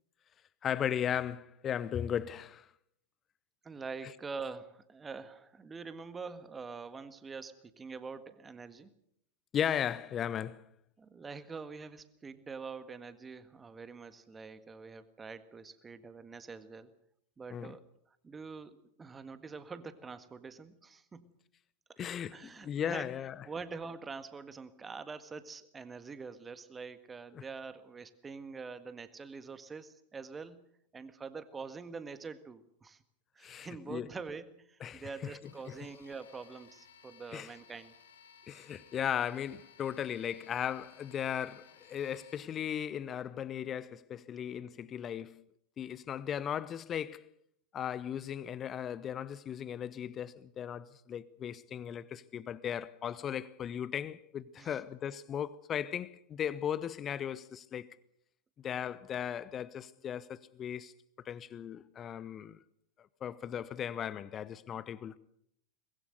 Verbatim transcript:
Hi, buddy. I'm yeah, I'm doing good. Like, uh, uh, do you remember uh, once we are speaking about energy? Yeah, yeah, yeah, man. Like, uh, we have speaked about energy uh, very much. Like, uh, we have tried to spread awareness as well. But uh, Mm. do you uh, notice about the transportation? Yeah, Like, yeah. what about transportation? Cars are such energy guzzlers. Like, uh, they are wasting uh, the natural resources as well, and further causing the nature too. In both Yeah. the way, they are just causing uh, problems for the mankind. Yeah, I mean, totally. Like, I have there, especially in urban areas, especially in city life. The it's not they are not just like uh using and uh, they're not just using energy. They're they're not just like wasting electricity, but they're also like polluting with the with the smoke. So I think they both the scenarios is like they're they're they're just they're such waste potential um for for the for the environment. They're just not able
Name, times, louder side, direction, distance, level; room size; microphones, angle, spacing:
voice 1, 0.6-2.7 9.5-10.6 17.5-17.8 22.0-23.4 27.3-27.4 33.4-34.1 34.8-35.4 35.7-35.8 37.3-37.5 38.5-45.4 45.8-47.2 47.7-58.0 58.6-60.9 61.2-62.6 63.0-65.2, left 9 dB, 25° left, 0.9 m, -37 dB
voice 2, 3.6-8.9 11.0-16.9 17.4-17.8 18.2-21.3 22.0-23.2 23.5-30.6 30.9-33.0 33.3-37.9 54.6-54.8, right 4 dB, 15° right, 1.7 m, -45 dB
sound 1, 35.4-42.8, left 6 dB, 65° left, 2.6 m, -59 dB
23.5 x 21.0 x 6.6 m
figure-of-eight pair, 90°, 0 cm